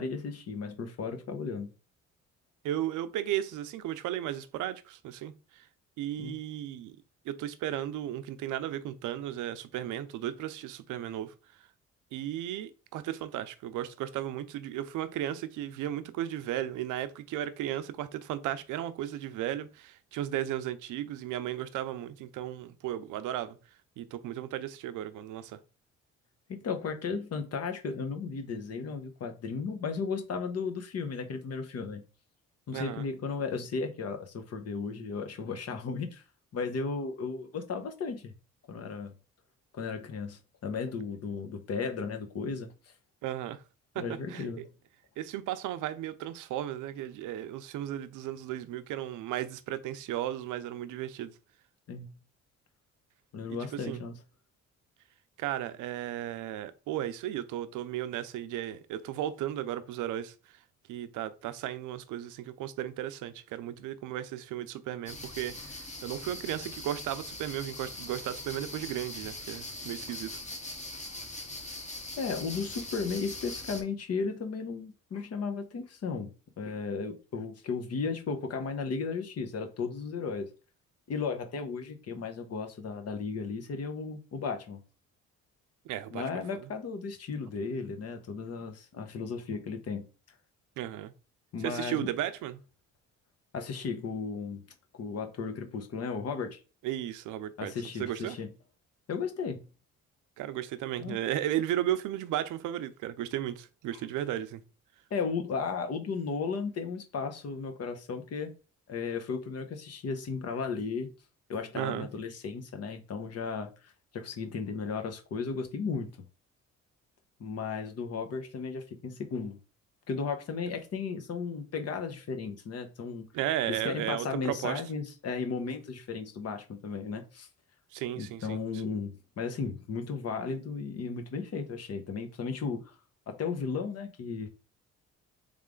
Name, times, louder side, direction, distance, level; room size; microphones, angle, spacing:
voice 1, 0.0-1.7 6.2-6.3 26.5-32.0 32.7-36.2 36.5-38.3 38.7-39.1 39.7-42.7 44.0-44.6 51.9-52.1 53.3-54.2 72.2-80.5 81.1-84.8 86.1-90.1 91.5-92.1 93.5-94.6 95.0-96.6 97.6-98.5 99.1-99.6 101.0-101.2 105.1-108.5 108.9-111.1 111.5-113.7 114.1-116.1 117.4-119.6 120.1-123.3 123.7-127.5 128.2-132.9 133.3-134.5, left 5 dB, 55° left, 1.0 m, -35 dB
voice 2, 2.6-5.7 6.0-7.0 7.2-11.3 12.1-23.6 24.0-25.6 32.7-33.1 43.2-43.6 43.9-44.0 44.3-44.6 45.2-51.3 53.7-54.0 55.4-60.3 60.9-70.4 85.8-86.2 86.5-86.7 90.8-91.1 91.6-92.6 96.8-97.7 98.0-98.4 100.4-104.6 111.7-112.1 123.3-124.8 127.9-128.6, right 12 dB, 85° right, 0.5 m, -35 dB
sound 1, 65.1-73.8, left 2 dB, 25° left, 1.1 m, -41 dB
3.6 x 3.2 x 3.8 m
cardioid pair, 90°, 30 cm